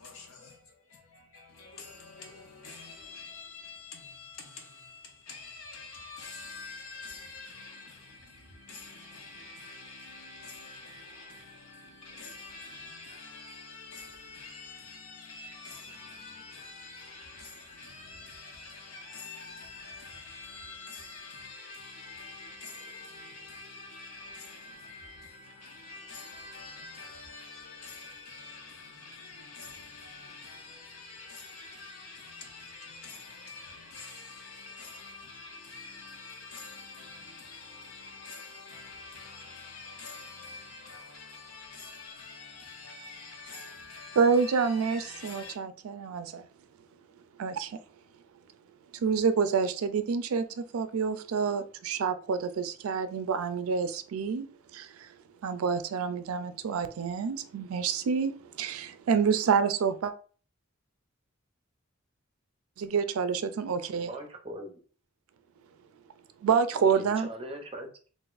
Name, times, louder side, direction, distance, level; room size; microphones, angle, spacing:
voice 1, 0.0-45.6, left 4 dB, 85° left, 0.9 m, -46 dB
voice 2, 44.2-46.5 47.4-47.8 48.9-54.5 54.7-55.1 55.4-60.1 62.8-64.1 66.4-67.3, right 6 dB, 85° right, 0.4 m, -28 dB
voice 3, 63.9-64.8 66.7-68.1, right 1 dB, 25° right, 0.6 m, -41 dB
3.9 x 2.5 x 2.4 m
head